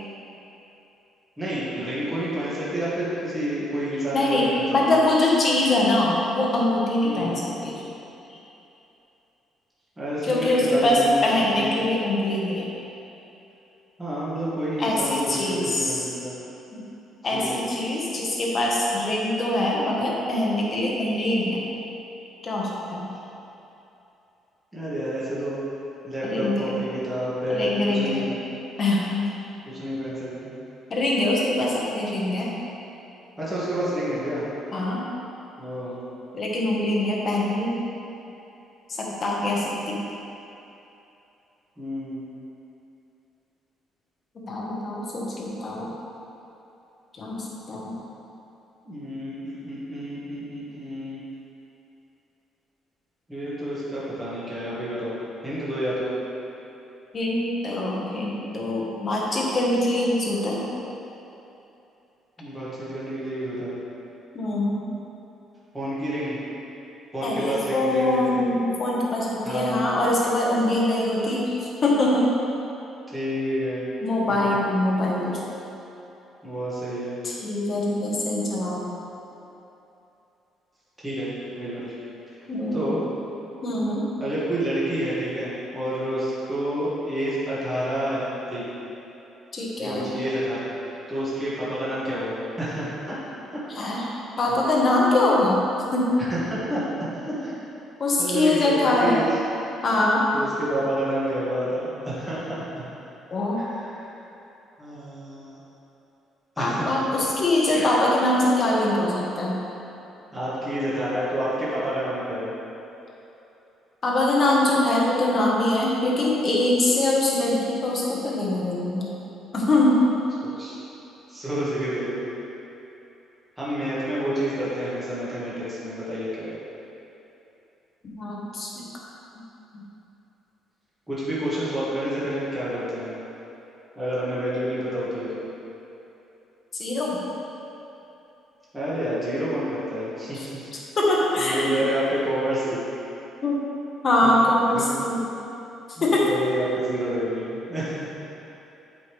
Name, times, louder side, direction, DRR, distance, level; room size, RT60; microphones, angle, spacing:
voice 1, 1.4-4.7 4.9-5.0 7.0-7.3 10.0-11.7 14.0-16.3 17.3-17.5 24.7-25.6 26.0-28.3 29.7-30.6 33.4-34.4 35.6-36.0 41.8-42.2 48.9-51.2 53.3-55.2 55.4-56.1 62.4-63.8 65.7-66.4 67.1-68.5 69.4-70.0 73.1-73.9 74.3-74.5 76.4-77.2 81.0-81.9 82.7-83.0 84.2-88.7 89.8-93.2 93.5-93.6 95.5-95.6 96.2-96.8 97.3-97.5 98.2-99.3 100.3-102.6 103.6-103.9 104.8-105.6 106.6-106.9 107.7-107.9 110.3-112.5 120.4-120.8 121.3-122.2 123.6-126.5 131.1-133.1 134.0-135.4 138.7-140.5 141.4-142.9 144.2-144.3 144.7-144.8 146.0-148.1, equal, 10° right, -10 dB, 1.8 m, -29 dB
voice 2, 4.1-7.8 8.3-8.4 10.2-12.7 14.8-16.0 16.7-16.8 17.2-21.6 22.4-23.1 26.2-26.8 27.5-28.3 28.8-29.3 30.9-32.5 34.7-35.0 36.3-37.8 38.9-40.0 44.5-45.9 47.2-48.0 57.1-60.7 64.3-64.8 67.2-72.5 74.0-75.4 77.2-78.9 82.5-82.9 83.6-84.1 89.5-90.1 93.8-94.1 94.4-95.6 95.9-96.2 98.0-99.2 99.8-100.3 103.3-103.6 106.6-109.6 114.0-119.2 119.5-120.0 128.0-128.8 129.7-129.8 136.7-137.2 140.3-140.5 140.9-141.7 143.4-143.6 144.0-145.2 146.0-146.3, left 1 dB, 30° left, -4 dB, 1.2 m, -23 dB
12.0 x 5.1 x 3.3 m, 2.9 s
cardioid pair, 180°, 0 cm